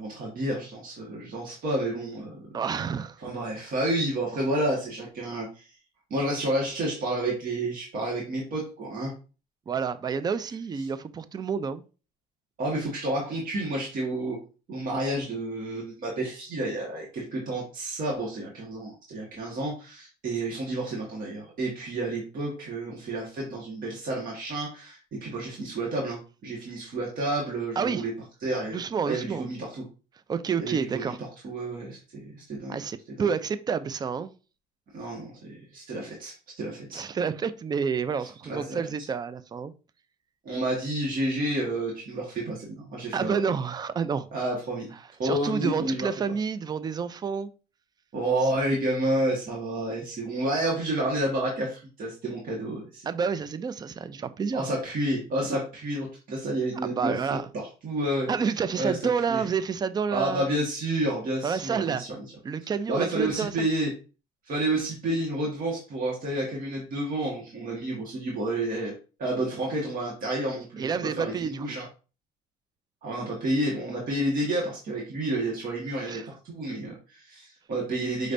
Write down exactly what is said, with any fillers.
Entre à bière, je danse, heu, je danse pas, mais bon, heu, enfin bref. Ah oui, bah, après voilà, c'est chacun moi je reste sur la chaise, je parle avec les je parle avec mes potes quoi, hein. Voilà, bah, il y en a aussi, il en faut pour tout le monde, hein. Ah mais faut que je t'en raconte une. Moi j'étais au au mariage de de ma belle-fille là, il y a quelque temps de ça, bon c'était il y a quinze ans, hein, c'était il y a quinze ans et ils sont divorcés maintenant d'ailleurs et puis à l'époque, heu, on fait la fête dans une belle salle machin et puis, bah, j'ai fini sous la table, hein. J'ai fini sous la table, heu, je Ah me oui! roulais par terre et Doucement, ah il y avait du doucement. vomi partout. OK, Il y OK, avait du vomi d'accord. partout, ouais, ouais, c'était c'était Ah, dingue, c'est c'était peu dingue. acceptable ça, hein. Non, non, c'est c'était la fête, c'était la fête. C'était la fête, mais voilà, on se retrouve Ouais, dans de c'est la sales fête. états à la fin, hein. On m'a dit: «G G, heu, tu nous la refais pas celle-là». Ah j'ai fait: Ah «Ah bah non, OK». ah non. Ah promis, Surtout promis, devant promis, toute je la la refais pas. famille, devant des enfants. Oh les gamins, ça va, eh c'est bon. Ouais, en plus j'avais ramené la baraque à frites, c'était mon cadeau, ouais, Ah c'est bah ouais, ça c'est bien ça, ça a dû faire Oh plaisir. ça puait, oh ça puait dans toute la salle, il y avait Ah de de bah la flotte voilà. partout, ouais, ouais. Ah mais tu as fait ça Ouais, ça dans la vous puait. avez fait ça dans Ah bah la bien sûr, bien dans la sûr, bien salle? sûr, bien sûr. Le camion, En la fait, fallait camionnette dans aussi la salle? payer fallait aussi payer une redevance pour installer la camionnette devant, donc mon ami, on s'est dit: «Bon allez, à la bonne franquette, on va à l'intérieur non plus, Et on là, va vous pas avez pas faire les payé fous, du coup? machin». Ah on n'a pas payé, bon on a payé les dégâts parce qu'avec lui, là, il y a sur les murs, il y en avait partout, mais heu, on a payé les dégâts.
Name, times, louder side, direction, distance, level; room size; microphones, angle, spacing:
voice 1, 0.0-2.4 3.2-5.6 6.1-9.1 12.6-14.4 14.7-28.1 28.4-28.8 29.1-29.8 30.6-31.1 31.4-32.8 33.1-33.3 34.9-37.0 38.2-38.8 40.4-43.3 44.3-44.9 45.2-46.1 48.1-53.1 54.5-58.3 58.8-59.0 59.3-59.4 60.1-62.2 62.9-63.9 64.5-68.9 69.2-71.8 73.0-78.3, right 1 dB, 55° right, 1.5 m, -30 dB
voice 2, 2.5-3.2 9.7-11.8 27.8-28.0 28.7-29.5 30.3-31.2 32.7-34.3 36.9-39.7 43.1-44.3 45.2-47.5 53.1-54.7 56.8-57.5 58.3-60.5 61.4-62.0 62.4-63.7 70.8-71.8 76.1-76.3, right 6 dB, 25° right, 0.3 m, -29 dB
5.1 x 3.2 x 2.5 m
cardioid pair, 110°, 17 cm